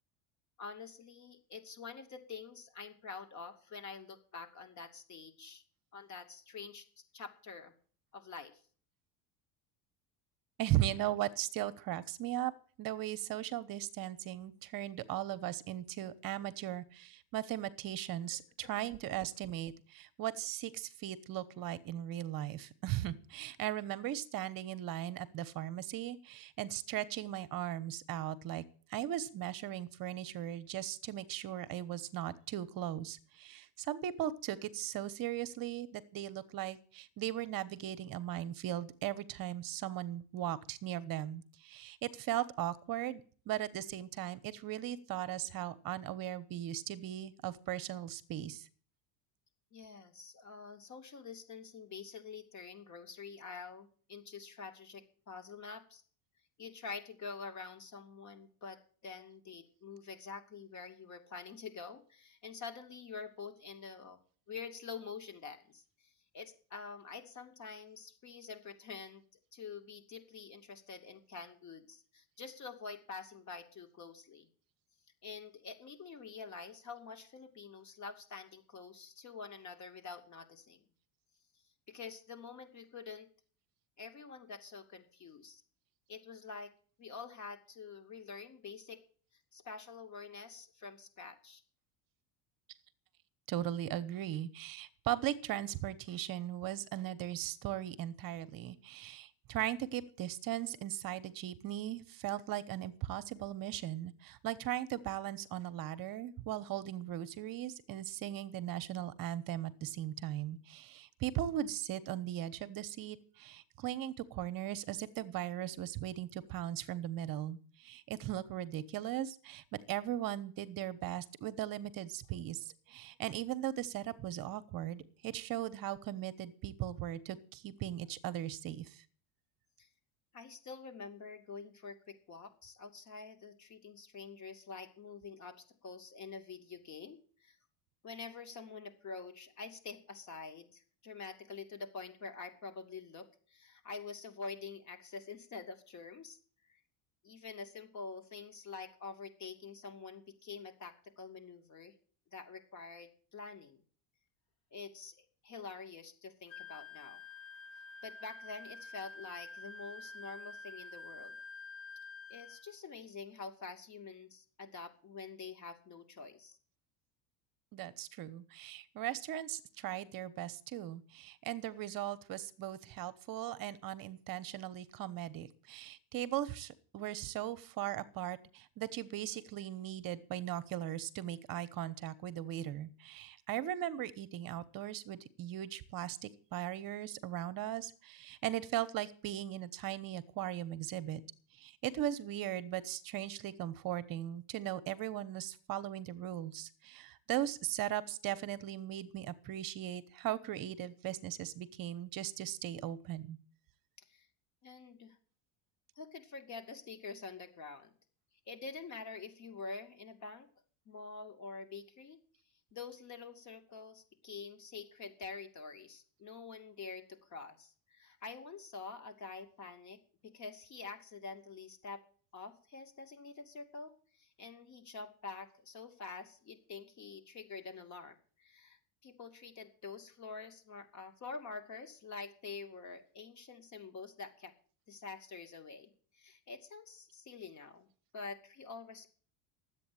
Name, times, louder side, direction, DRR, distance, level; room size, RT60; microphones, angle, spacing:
voice 1, 0.6-5.6 5.9-6.9 7.1-7.7 8.1-8.6 18.3-18.4 49.7-56.0 56.6-64.2 64.5-69.2 69.5-74.5 75.2-80.8 81.9-83.3 84.0-85.6 86.1-86.7 87.0-89.0 89.5-91.6 129.8-129.9 130.3-137.6 138.0-146.4 146.7-146.8 147.2-151.9 152.3-153.8 154.7-157.2 158.0-161.4 162.3-166.6 204.1-204.3 204.6-205.2 206.0-207.9 208.5-210.5 210.9-212.2 212.7-222.0 222.3-234.5 234.9-237.9 238.1-239.1, left 5 dB, 40° left, 7 dB, 2.6 m, -47 dB
voice 2, 10.6-12.5 12.8-28.6 28.9-48.7 93.5-129.0 167.7-191.2 191.5-203.4, right 13 dB, 50° right, 13 dB, 1.1 m, -38 dB
Wind instrument woodwind instrument, 156.5-162.7, left 3 dB, 55° left, 2.9 m, -49 dB
12.0 x 8.4 x 8.7 m, 0.43 s
supercardioid pair, 120°, 46 cm